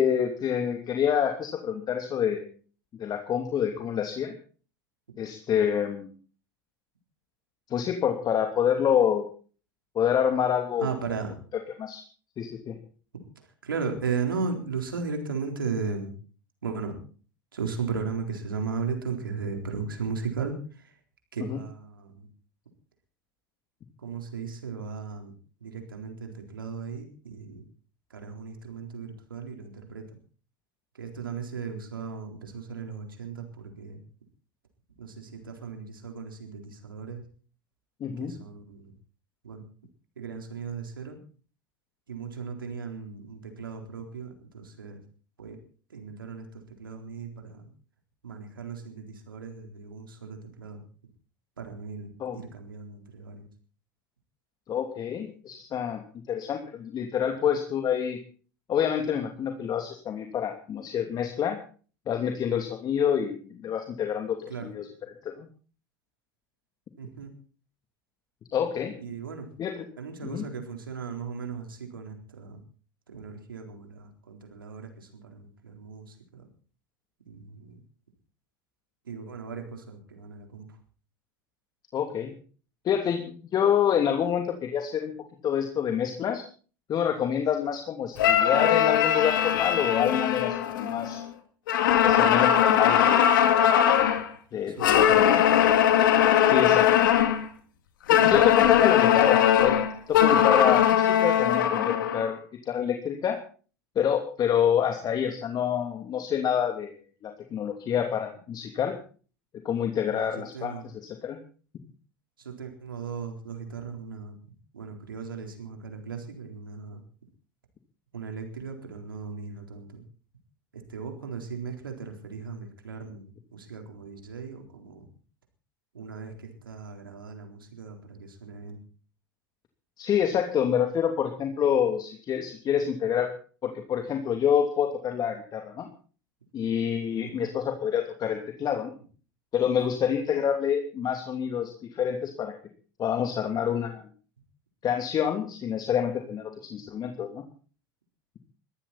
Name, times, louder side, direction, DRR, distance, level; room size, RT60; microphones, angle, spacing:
voice 1, 0.0-2.5 3.0-4.3 5.2-6.1 7.7-9.3 9.9-10.9 11.5-12.0 12.4-12.8 21.5-21.6 38.0-38.4 52.2-52.4 54.7-56.0 56.3-58.2 58.7-61.6 62.1-65.3 68.5-68.9 69.6-69.8 70.2-70.4 81.9-82.3 82.8-85.1 85.4-86.4 86.9-91.2 92.0-93.3 94.5-95.4 96.4-96.9 98.1-99.8 100.1-102.4 102.7-103.4 103.9-106.9 107.2-109.0 109.6-111.4 130.0-133.3 133.6-135.9 136.5-138.9 139.5-142.5 143.0-144.0 144.8-147.4, left 8 dB, 35° left, 4 dB, 2.8 m, -27 dB
voice 2, 10.8-11.3 13.6-16.1 16.6-17.0 17.5-20.6 21.3-22.3 24.0-25.3 25.6-27.6 28.1-30.0 31.0-34.0 35.0-37.2 38.2-38.8 39.4-39.6 40.2-41.2 42.1-44.3 44.5-45.0 45.4-45.6 45.9-46.5 46.8-47.7 48.2-50.8 51.6-53.5 64.5-64.7 67.0-67.3 69.0-69.5 70.0-72.6 73.1-76.4 77.3-77.8 79.1-80.7 94.8-95.4 98.2-98.8 100.3-100.5 110.1-110.9 112.4-114.4 114.7-117.0 118.1-120.0 120.9-125.0 125.9-128.8 137.2-137.5, right 5 dB, 85° right, 3 dB, 4.0 m, -36 dB
sound 1, 88.2-91.3 91.7-94.3 94.8-97.4 98.1-102.3, left 10 dB, 70° left, 2.3 m, -20 dB
22.5 x 14.5 x 4.2 m, 0.41 s
hypercardioid pair, 85°, 11 cm